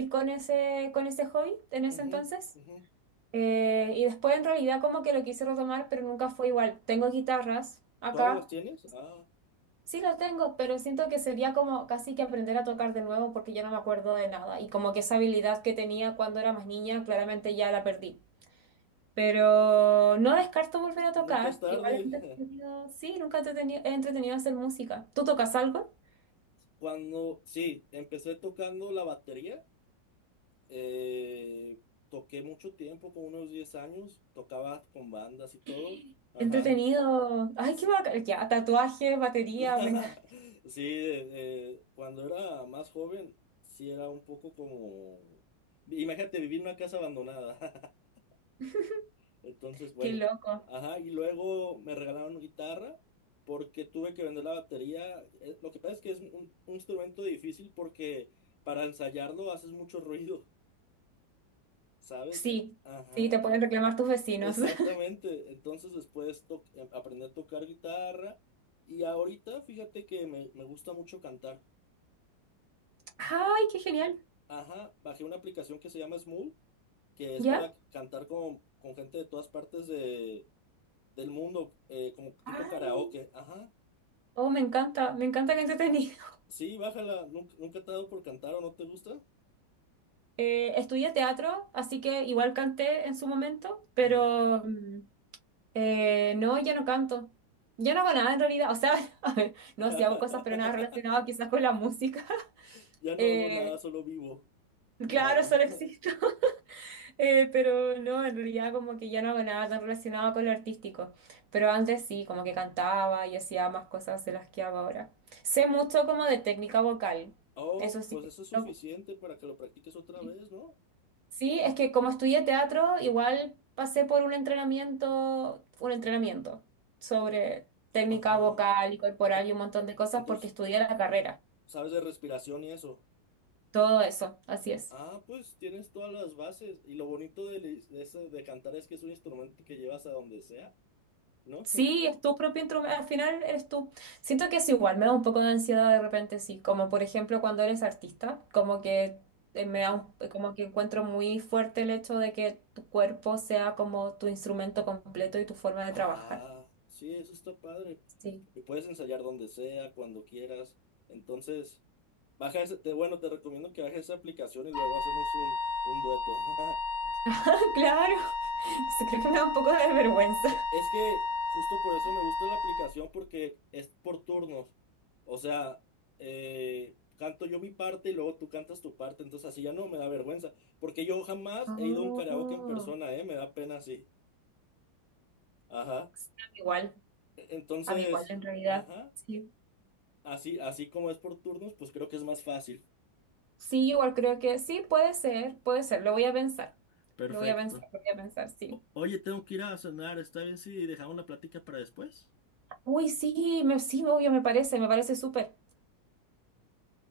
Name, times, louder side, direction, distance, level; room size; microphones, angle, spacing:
voice 1, 0.0-2.5 3.3-7.7 8.0-8.4 9.9-18.2 19.2-22.2 22.5-25.9 35.7-36.0 36.4-40.1 48.6-49.1 50.0-50.6 62.4-62.7 63.2-64.9 73.2-74.2 77.4-77.6 82.5-83.1 84.4-86.3 90.4-95.1 95.7-97.3 97.8-102.8 103.2-103.7 105.0-117.3 117.8-118.0 118.5-118.7 120.2-120.3 121.4-126.6 127.0-127.6 127.9-131.4 133.7-134.8 141.8-149.2 149.5-156.4 158.2-158.4 167.3-168.3 168.6-170.6 181.7-182.9 186.5-186.9 187.9-188.8 189.3-189.5 193.7-196.7 197.3-197.7 198.0-198.8 202.9-205.7, right 6 dB, 60° right, 0.9 m, -29 dB
voice 2, 1.9-2.2 2.6-2.9 8.1-9.3 21.2-22.4 26.8-29.6 30.7-31.8 32.1-36.0 36.3-36.7 39.6-43.3 43.7-45.4 45.9-47.9 49.4-50.2 50.7-53.0 53.5-58.3 58.7-60.4 62.1-62.6 62.9-63.3 64.4-68.4 68.9-71.6 74.5-76.5 77.2-80.4 81.2-83.7 86.5-89.2 94.0-94.3 99.9-101.0 102.7-104.4 105.1-105.8 117.6-120.7 128.1-128.6 130.1-130.4 131.7-133.0 134.9-140.7 141.5-141.8 149.7-150.0 155.9-156.7 156.9-158.0 158.7-160.7 161.1-161.8 162.4-165.6 165.8-166.8 170.7-174.7 175.3-175.8 176.2-176.9 177.2-180.5 180.8-184.0 185.7-186.1 187.4-188.3 188.6-189.1 190.2-192.8 197.2-197.8 199.0-202.3, left 5 dB, 70° left, 0.9 m, -38 dB
Wind instrument woodwind instrument, 164.7-172.9, left 3 dB, 40° left, 0.6 m, -32 dB
6.2 x 2.1 x 2.3 m
omnidirectional pair, 2.1 m